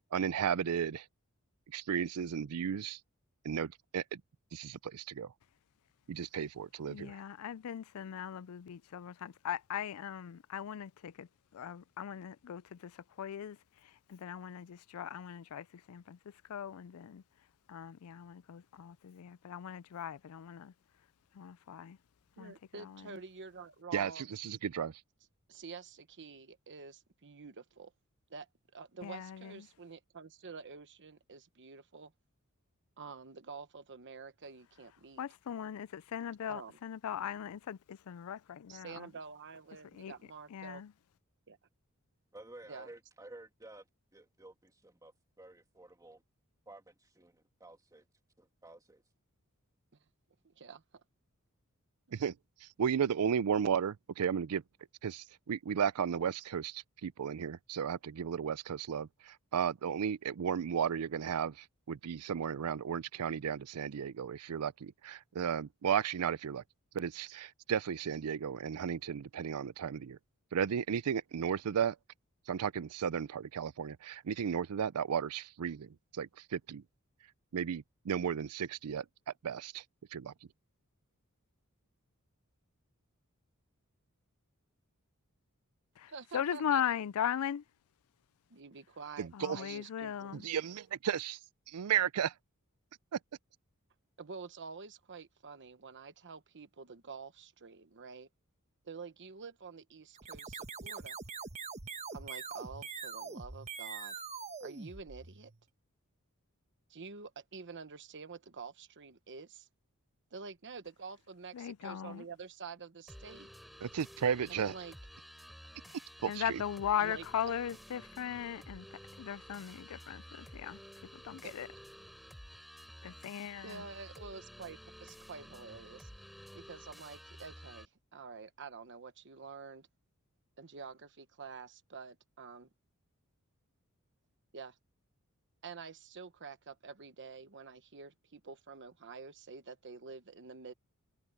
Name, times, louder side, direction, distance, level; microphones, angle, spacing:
voice 1, 0.1-1.0 1.7-3.0 3.4-4.2 4.5-5.3 6.1-7.1 23.9-24.9 52.1-52.3 52.8-54.6 55.0-66.6 66.9-70.2 70.5-72.0 72.5-76.8 77.5-79.0 79.4-79.8 80.1-80.3 89.2-89.8 90.3-91.4 91.7-92.3 93.1-93.2 113.8-114.7 116.2-116.4, right 7 dB, 80° right, 0.4 m, -34 dB
voice 2, 6.9-17.2 17.7-20.7 21.3-22.0 22.4-23.2 29.0-29.7 35.2-39.1 39.9-40.1 40.5-40.9 86.0-87.6 89.3-90.5 111.5-112.3 115.9-116.0 116.2-118.9 119.2-120.8 121.1-121.7 123.0-123.8, left 9 dB, 70° left, 0.4 m, -39 dB
voice 3, 22.4-24.3 25.5-27.9 28.3-28.5 28.7-32.1 33.0-35.2 36.5-36.8 38.7-40.8 41.5-41.6 42.7-42.9 50.4-51.0 86.1-86.8 88.5-90.4 94.2-98.3 98.8-101.2 102.1-104.2 104.6-105.5 106.9-109.7 110.3-113.5 114.5-114.9 117.0-117.2 121.4-121.5 123.6-126.1 126.5-129.9 130.6-132.7 134.5-134.8 135.6-140.7, right 5 dB, 55° right, 1.0 m, -48 dB
voice 4, 42.3-43.9 44.1-46.2 46.7-48.1 48.4-49.0, right 2 dB, 15° right, 2.8 m, -53 dB
sound 1, 100.2-105.6, right 5 dB, 30° right, 1.2 m, -44 dB
sound 2, 113.1-127.8, equal, ahead, 5.5 m, -52 dB
head